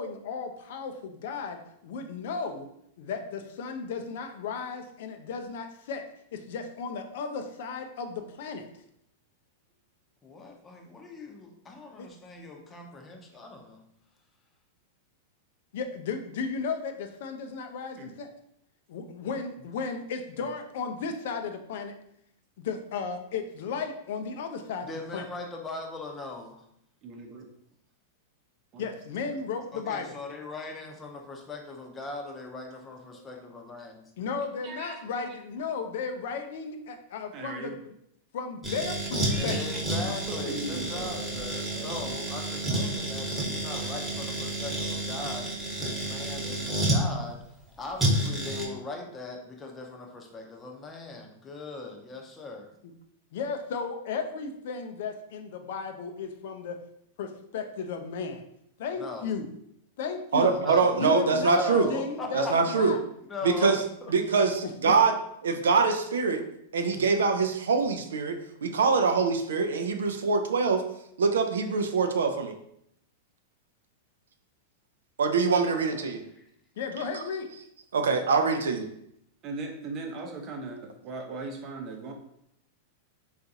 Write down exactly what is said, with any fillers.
an all-powerful God would know that the sun does not rise and it does not set. It's just on the other side of the planet. What? Like, what are you, I don't understand your comprehension. I don't know. Yeah, do, do you know that the sun does not rise and set? When, when it's dark on this side of the planet, the, uh, it's light on the other side Did of the planet. Did men write the Bible or no? You want to agree? Yes, men wrote the okay, Bible. So are they writing from the perspective of God, or are they writing from the perspective of man? No, they're not writing. No, they're writing uh, from, the, from their perspective. Exactly. Good job, sir. So, understanding that they're not writing from the perspective of God, this man is God, obviously they will write that because they're from the perspective of man. Good. Yes, sir. Yeah, so everything that's in the Bible is from the perspective of man. Thank no. you. Thank you. Hold on, hold on. No, that's not true. That's not true. No. Because because God, if God is spirit and he gave out his Holy Spirit, we call it a Holy Spirit in Hebrews four twelve. Look up Hebrews four twelve for me. Or do you want me to read it to you? Yeah, go ahead and read. Okay, I'll read it to you. And then and then also kind of while, while he's finding that going.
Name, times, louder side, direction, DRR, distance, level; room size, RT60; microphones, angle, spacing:
voice 1, 0.0-2.7 3.0-6.0 6.3-8.7 12.0-12.1 15.7-18.3 18.9-21.9 22.6-25.2 28.8-30.1 34.2-37.7 38.3-39.6 53.3-56.8 57.2-58.4 58.8-59.5 60.0-60.5 61.0-63.0 64.6-64.9 76.8-77.5, left 5 dB, 65° left, 6 dB, 0.4 m, -34 dB
voice 2, 10.2-13.8 24.8-26.6 29.7-34.1 39.3-47.4 47.8-52.7 59.0-59.3 60.4-62.8 63.3-64.2 75.9-76.5, left 3 dB, 20° left, 2 dB, 0.6 m, -40 dB
voice 3, 27.0-27.5 28.7-28.9 29.4-29.5 34.6-35.3 37.3-37.7 39.2-41.4 41.7-42.4 79.4-82.1, right 3 dB, 40° right, 2 dB, 0.7 m, -39 dB
sound 1, 38.6-47.0 48.0-48.7, right 1 dB, 10° right, 1.1 m, -30 dB
voice 4, 60.3-61.9 62.3-62.9 63.4-63.8 64.1-65.1 65.4-66.4 66.7-70.8 71.2-72.5 75.2-76.2 77.9-78.9, right 4 dB, 80° right, 6 dB, 0.4 m, -24 dB
3.7 x 2.4 x 2.7 m, 0.75 s
hypercardioid pair, 105°, 0 cm